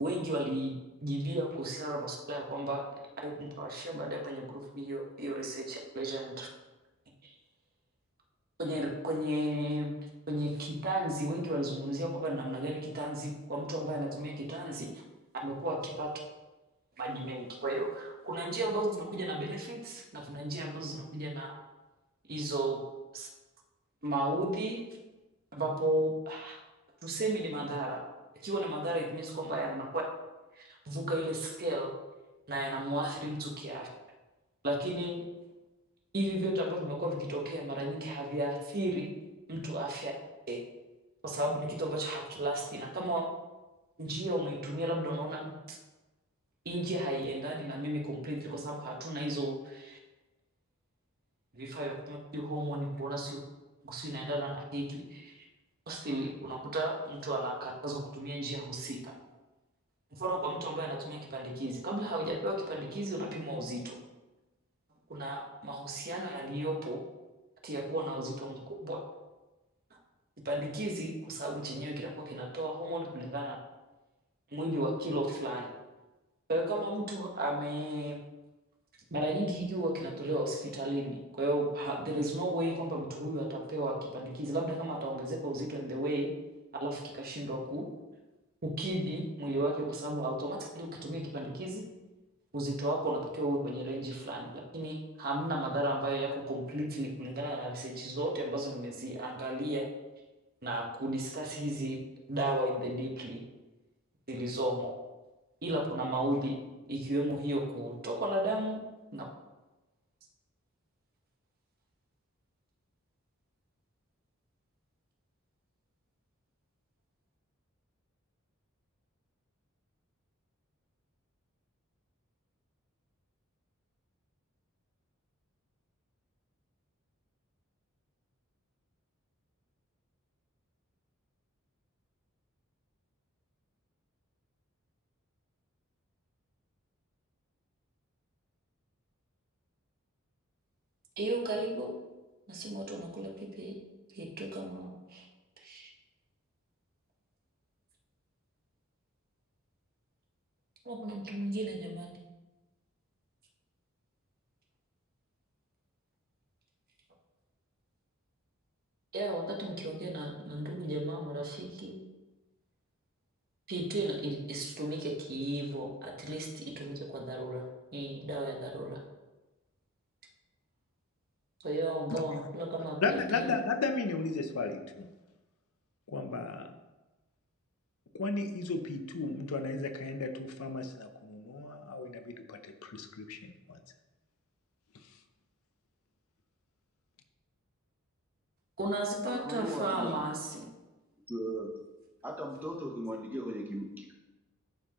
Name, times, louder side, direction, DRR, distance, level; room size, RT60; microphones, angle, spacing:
voice 1, 0.0-0.7 1.0-2.9 3.2-6.5 7.2-7.3 8.6-9.9 10.3-14.9 15.4-16.1 17.0-21.6 22.3-22.8 23.1-23.3 24.0-24.8 25.5-26.6 27.0-28.0 28.3-30.0 30.5-31.9 32.5-33.9 34.6-35.3 36.1-39.1 39.5-40.1 40.5-40.6 41.2-43.3 44.0-45.8 46.6-50.0 51.5-53.4 53.8-55.4 55.9-59.1 60.1-64.0 65.1-67.0 67.6-69.0 70.4-73.6 74.5-75.7 76.5-78.1 79.1-86.3 86.8-87.9 88.6-91.8 92.5-99.9 100.6-102.0 102.3-103.4 104.3-104.9 105.6-106.6 106.9-108.8 109.1-109.2 141.2-142.0 142.5-143.7 144.1-145.2 145.6-145.9 150.8-152.2 159.1-162.0 163.7-169.0 171.6-173.5 188.8-190.6, right 1 dB, 45° right, 0 dB, 1.2 m, -34 dB
voice 2, 173.0-175.1 176.1-176.7 178.1-183.8, left 3 dB, 90° left, 8 dB, 0.6 m, -34 dB
voice 3, 189.2-190.3 191.3-191.7 192.2-194.1, right 1 dB, 10° right, 0 dB, 1.0 m, -38 dB
11.5 x 4.4 x 3.0 m, 1.1 s
head